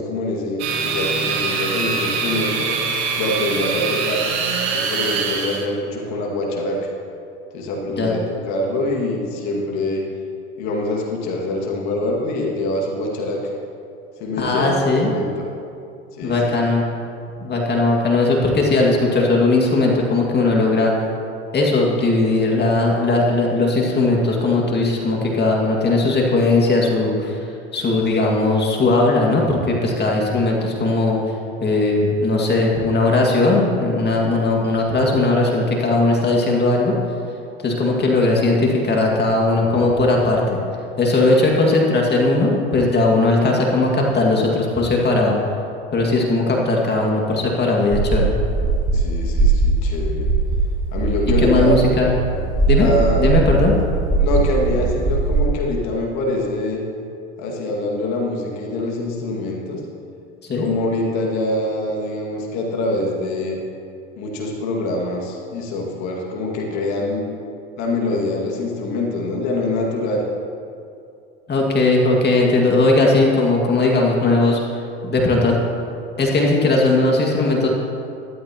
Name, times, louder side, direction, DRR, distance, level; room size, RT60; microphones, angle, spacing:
voice 1, 0.0-2.7 3.2-4.2 4.7-6.9 7.5-10.1 10.6-13.5 14.2-14.7 15.1-15.4 16.1-16.5 48.9-50.3 50.9-51.8 52.8-53.3 54.2-56.8 57.4-59.8 60.6-63.6 64.2-67.2 67.8-70.2, left 1 dB, 60° left, -2 dB, 2.2 m, -24 dB
sound 1, 0.6-5.6, right 5 dB, 75° right, 1.8 m, -23 dB
voice 2, 14.4-15.1 16.2-16.9 17.4-20.9 21.5-27.4 27.7-31.2 31.6-36.9 37.6-40.6 41.0-45.4 45.9-48.3 51.4-52.1 52.7-52.9 53.2-53.8 60.5-60.7 71.5-74.6 75.0-75.6 76.2-77.7, left 2 dB, 30° left, -1 dB, 2.1 m, -18 dB
sound 2, 47.9-55.4, right 3 dB, 25° right, 1.6 m, -20 dB
13.0 x 12.5 x 3.0 m, 2.5 s
hypercardioid pair, 80°, 32 cm